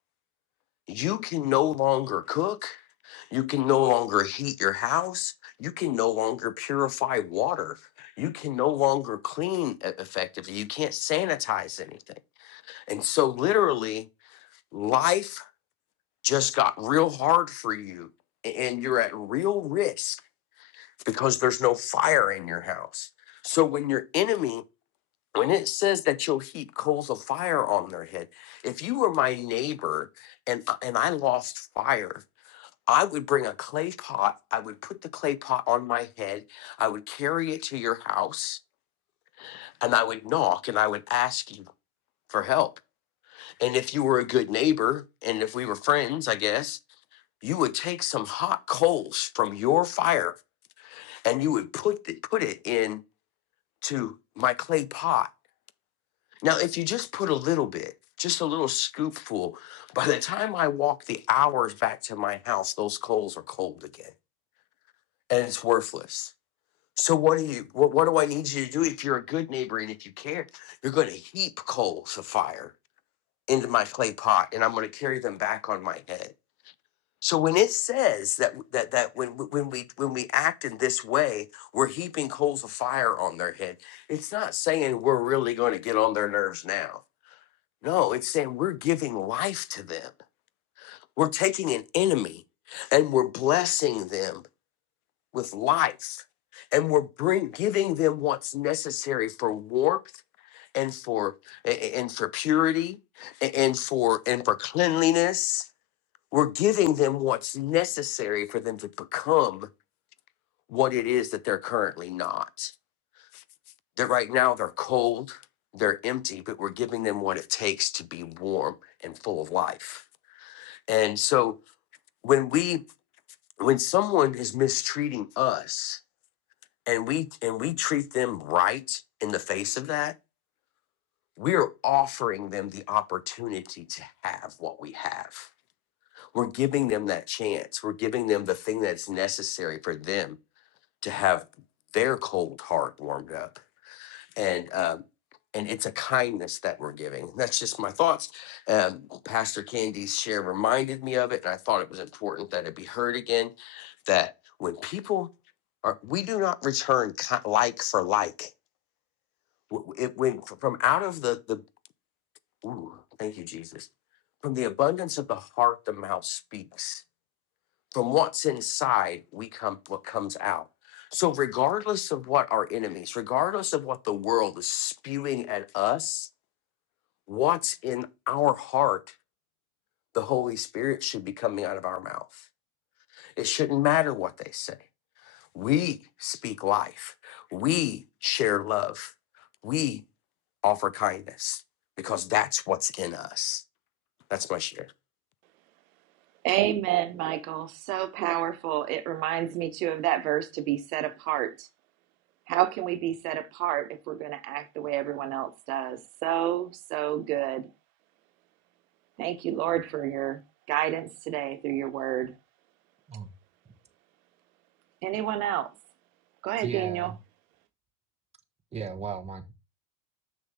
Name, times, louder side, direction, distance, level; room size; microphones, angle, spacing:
voice 1, 0.9-12.1 12.4-14.1 14.7-15.5 16.2-18.1 18.4-20.2 20.7-24.6 25.3-32.2 32.5-38.6 39.4-41.7 42.3-42.7 43.3-46.8 47.4-50.4 50.8-53.0 53.8-55.3 56.4-57.9 58.2-64.1 65.3-66.3 67.0-72.7 73.5-76.3 77.2-87.0 87.8-90.1 90.8-92.4 92.7-94.4 95.3-96.2 96.5-100.0 100.5-105.7 106.3-109.7 110.7-112.7 113.3-113.4 114.0-115.4 115.7-118.8 119.0-120.0 120.4-121.6 122.2-122.8 123.6-126.0 126.9-130.1 131.4-135.5 136.2-140.4 141.0-141.4 141.9-143.5 143.9-145.0 145.5-154.3 154.6-155.3 155.8-158.5 159.7-161.6 162.6-163.9 164.4-167.0 167.9-170.6 170.9-176.3 177.3-179.0 180.1-182.3 183.2-184.8 185.5-189.1 189.6-190.0 190.6-191.6 192.0-193.6 194.3-194.9, left 15 dB, 85° left, 0.7 m, -27 dB
voice 2, 196.4-201.7 202.5-207.7 209.2-210.4 210.7-212.3 215.0-215.7 216.4-217.1, right 13 dB, 80° right, 1.2 m, -29 dB
voice 3, 216.6-217.1 218.7-219.4, right 6 dB, 15° right, 1.1 m, -36 dB
6.5 x 6.2 x 3.6 m
supercardioid pair, 110°, 43 cm